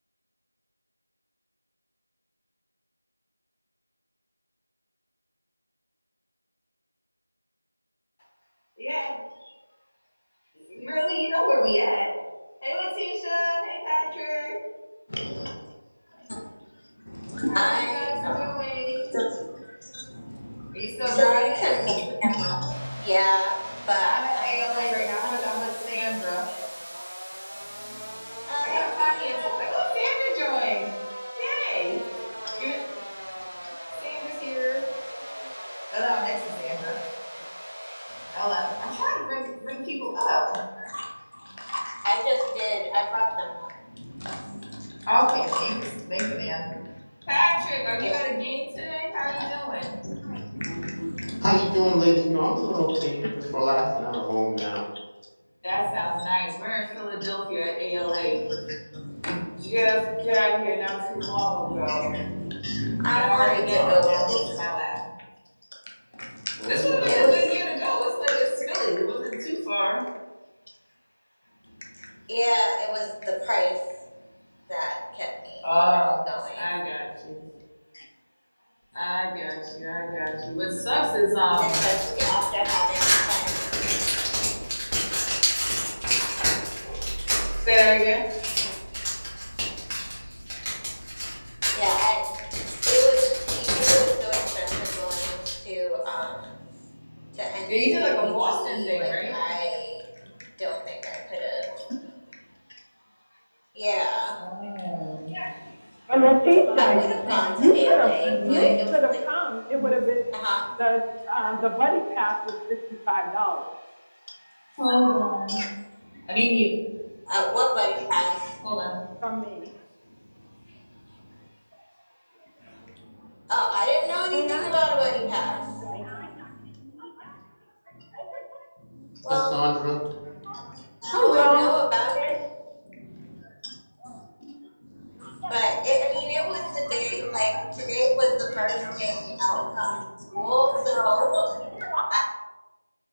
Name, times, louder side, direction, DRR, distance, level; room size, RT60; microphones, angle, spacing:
voice 1, 8.8-9.2 10.7-12.1 12.6-14.5 17.5-19.0 20.7-21.6 24.0-26.4 26.9-27.0 28.6-30.8 31.3-32.0 32.6-32.8 34.0-34.8 35.9-36.9 38.3-40.8 45.1-45.7 46.1-46.6 47.3-49.9 55.6-58.4 59.2-62.1 63.1-64.9 66.7-70.0 75.6-76.2 76.6-77.4 78.9-81.8 87.6-88.5 97.7-99.3 104.4-105.7 106.6-107.0 107.3-107.4 108.2-108.6 109.7-109.9 114.8-115.6 116.3-116.7 118.6-118.9, equal, 15° left, -12 dB, 0.7 m, -26 dB
voice 2, 15.1-15.5 16.3-16.4 17.1-19.4 19.9-24.9 25.4-25.5 26.0-26.1 27.9-28.2 28.5-29.6 30.5-30.6 32.4-32.7 40.8-45.1 45.5-46.0 46.3-46.9 48.0-48.1 48.7-48.9 49.3-49.5 50.0-51.5 52.7-53.0 53.4-53.9 54.6-54.7 58.0-58.7 58.9-59.7 61.1-64.7 66.2-66.5 67.0-67.9 68.3-68.4 72.0-73.8 74.7-76.7 77.9-78.0 80.2-80.9 81.6-83.7 85.3-85.4 88.6-88.8 91.7-92.2 92.8-93.3 93.6-96.8 97.1-100.0 100.6-101.7 103.7-104.4 106.8-108.9 110.4-110.6 115.6-115.7 117.3-118.6 123.1-123.2 123.5-126.7 128.9-129.6 130.4-132.4 132.9-133.8 134.0-134.2 134.8-140.0 140.3-141.8 142.1-142.2, equal, 55° left, -2 dB, 0.5 m, -27 dB
sound 1, 22.7-39.1, equal, 20° right, 0.9 m, -38 dB
voice 3, 51.4-54.8 66.6-67.3 129.3-130.0, equal, 70° left, -4 dB, 0.9 m, -24 dB
sound 2, 81.5-95.5, equal, 40° right, 1.0 m, -28 dB
voice 4, 106.1-107.1 107.6-108.1 108.5-110.2 110.8-111.0 111.3-112.5 113.1-113.7 119.2-119.7 124.3-124.7 125.5-126.5 126.8-127.4 128.1-128.6 130.5-130.7 131.1-131.8 134.0-134.2 135.2-135.5 136.4-137.7 138.5-139.2 140.3-140.8 141.8-142.2, equal, 75° right, 2 dB, 0.4 m, -24 dB
2.8 x 2.3 x 2.4 m, 1.1 s
figure-of-eight pair, 175°, 0 cm